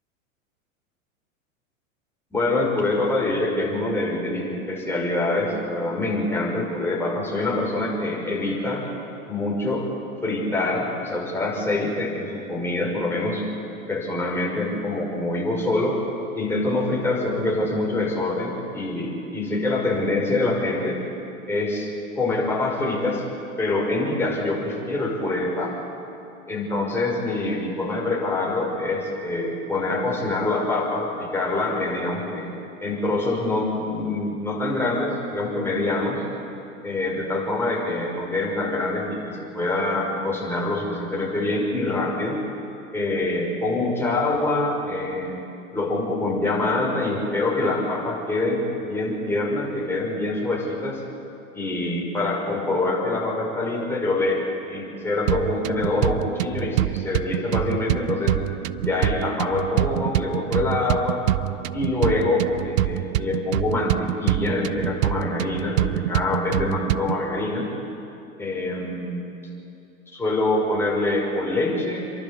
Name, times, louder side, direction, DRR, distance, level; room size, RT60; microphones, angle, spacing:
voice 1, 2.3-8.9 9.3-9.9 10.2-13.4 13.9-16.0 16.3-21.0 21.5-21.9 22.2-23.2 23.6-25.8 26.5-32.5 32.8-36.2 36.8-42.4 42.9-45.5 45.7-51.0 51.5-58.4 58.8-61.2 61.7-67.7 68.4-69.3 70.1-72.1, left 2 dB, 5° left, -3 dB, 5.8 m, -25 dB
sound 1, 55.3-67.3, right 14 dB, 75° right, 0.6 m, -26 dB
28.5 x 12.0 x 8.1 m, 2.7 s
hypercardioid pair, 105°, 41 cm